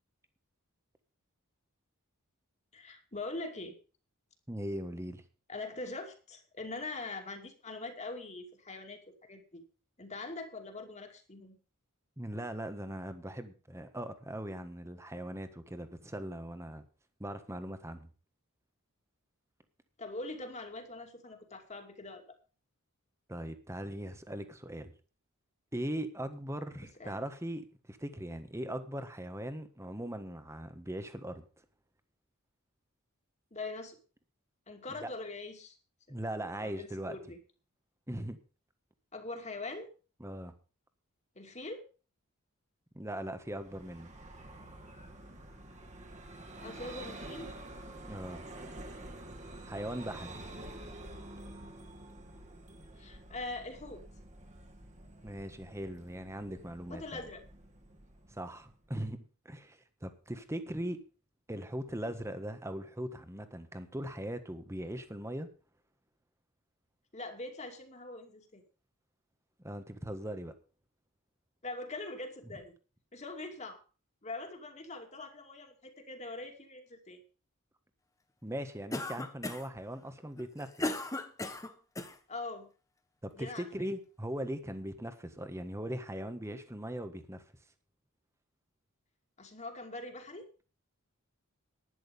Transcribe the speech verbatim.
بقولك ايه؟ ايه قوليلي. انا اكتشفت ان انا ما عنديش معلومات قوي في الحيوانات والحاجات دي. انت عندك ولا برضو مالكش فيهم؟ لا لا، ده انا بحب اقرا قوي عن الحيوانات وكده، بتسلى وانا بعرف معلومات عنهم. طب قولي، طب معلومات وانا اشوف انا كنت عارفاها قبل كده ولا لا. طيب تعالي هسألك سؤال. ايه اكبر، اسالني. تعرفي تفتكري يعني ايه اكبر حيوان عموما ع- بيعيش في الارض؟ ديناصور. انقرض ولا لا بيعيش؟ عشان لا لا، عايش الديناصور دلوقتي. دي. اكبر حيوان. اه. الفيل. لا لا، في اكبر منه. اه، في اكبر من الفيل. اه، حيوان بحري. آه، الحوت. ماشي حلو، يعني عندك الحوت معلومات اهو. الازرق. صح. طب تفتكري الحوت الازرق ده او الحوت عامه كان طول حياته بيعيش في الميه؟ لا، بيطلع يشم هوا وينزل تاني. اه انت بتهزري بقى. لا، بتكلم بجد صدقني. مش هو بيطلع. بقى ربنا بيطلع بيطلع كده ميه من حته كده دوريه فيه وينزل تاني. ماشي، يعني انت عارفه ان هو حيوان اصلا بيتنفس. اه. طب دي انا عارفاها. تفتكري هو ليه كان بيتنفس؟ اه يعني هو ليه حيوان بيعيش في الميه وبيتنفس؟ عشان هو كان بري بحري.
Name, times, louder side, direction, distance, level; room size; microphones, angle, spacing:
voice 1, 2.7-3.8 5.5-9.6 10.0-11.6 20.0-22.2 26.8-27.2 33.5-34.0 34.7-35.8 36.1-36.2 36.6-37.4 39.1-39.9 41.4-41.8 46.6-47.5 53.0-54.0 56.9-57.4 67.1-68.6 71.6-72.7 73.1-73.8 74.2-77.2 82.3-82.7 83.3-83.9 89.4-90.5, left 2 dB, 30° left, 2.5 m, -43 dB
voice 2, 4.5-5.2 12.2-16.8 17.2-18.1 23.3-24.9 25.7-31.4 35.0-35.1 36.1-37.2 38.1-38.4 40.2-40.5 42.9-44.1 48.0-48.4 49.7-50.3 55.2-57.2 58.3-61.0 61.5-65.5 69.6-70.5 78.4-81.0 83.2-87.4, right 1 dB, 15° right, 1.4 m, -40 dB
Vehicle, 43.5-58.9, right 1 dB, 35° right, 2.0 m, -48 dB
Cough, 78.9-79.8 80.4-82.2, left 2 dB, 15° left, 1.1 m, -36 dB
11.5 x 10.5 x 5.3 m
head